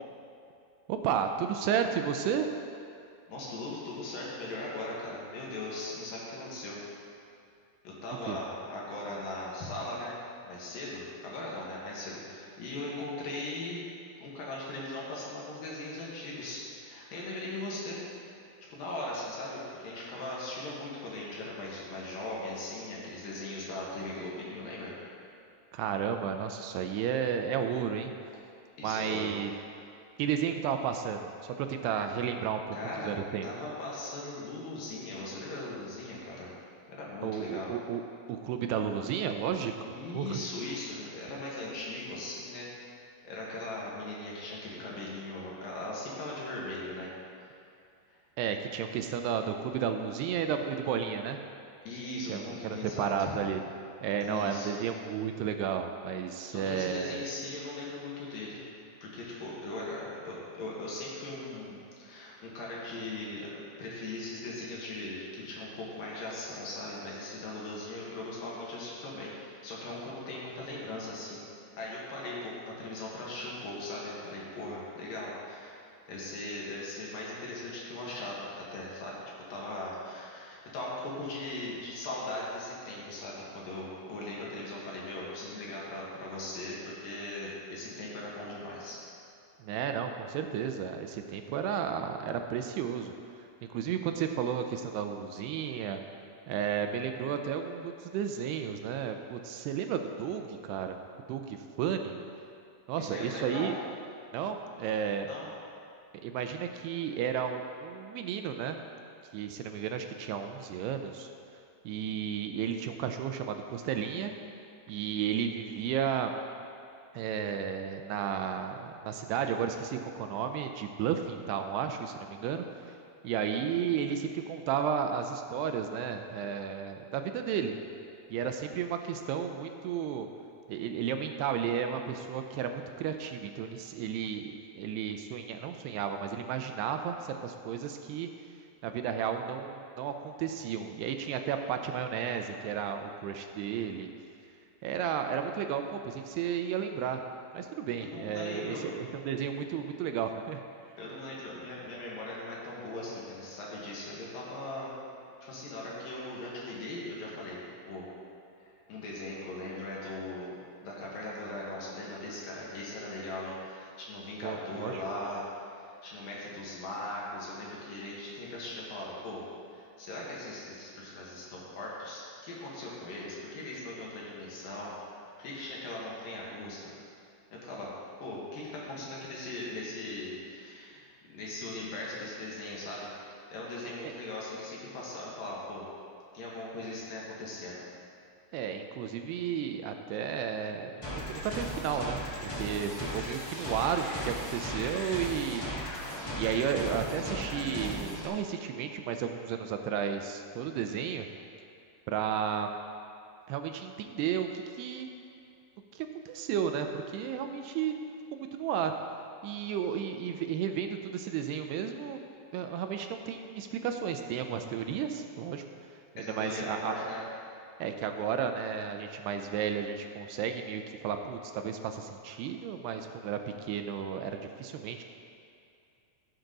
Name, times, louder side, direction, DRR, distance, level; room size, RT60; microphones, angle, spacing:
voice 1, 0.9-2.5 8.3-8.4 25.7-28.1 28.8-29.5 30.2-33.5 37.2-38.0 38.3-39.7 40.1-40.4 48.4-51.4 52.3-53.6 54.0-57.2 89.6-93.1 93.7-96.0 96.5-101.0 101.3-102.2 102.9-103.7 104.3-105.3 106.2-108.8 109.3-111.3 111.9-114.4 114.9-116.3 117.1-122.9 123.2-127.8 128.3-130.3 130.7-138.3 138.8-144.1 144.8-147.2 147.5-150.6 164.4-165.0 184.0-184.1 188.5-192.3 192.6-195.6 196.4-201.3 202.1-202.7 203.5-205.1 205.9-207.9 208.3-209.0 209.4-212.2 212.5-215.6 215.9-216.9 217.8-225.0, right 8 dB, 80° right, 6 dB, 2.6 m, -33 dB
voice 2, 3.3-6.8 7.8-10.2 10.5-13.8 14.2-18.0 18.7-24.9 28.8-29.3 32.7-33.1 33.4-36.5 36.9-37.7 39.8-42.7 43.2-47.1 47.4-47.5 48.1-48.2 51.8-53.3 54.2-54.7 56.5-58.6 59.0-89.0 103.0-103.7 105.3-105.5 123.5-123.6 148.0-148.9 151.0-154.9 155.4-158.1 158.6-169.4 169.7-175.0 175.4-176.9 177.5-177.9 178.2-181.0 181.3-183.1 183.5-185.9 186.3-187.8 216.2-217.2, left 2 dB, 60° left, -5 dB, 3.2 m, -39 dB
sound 1, 191.0-198.3, equal, 20° left, 0.8 m, -37 dB
16.0 x 7.8 x 4.0 m, 2.5 s
omnidirectional pair, 4.8 m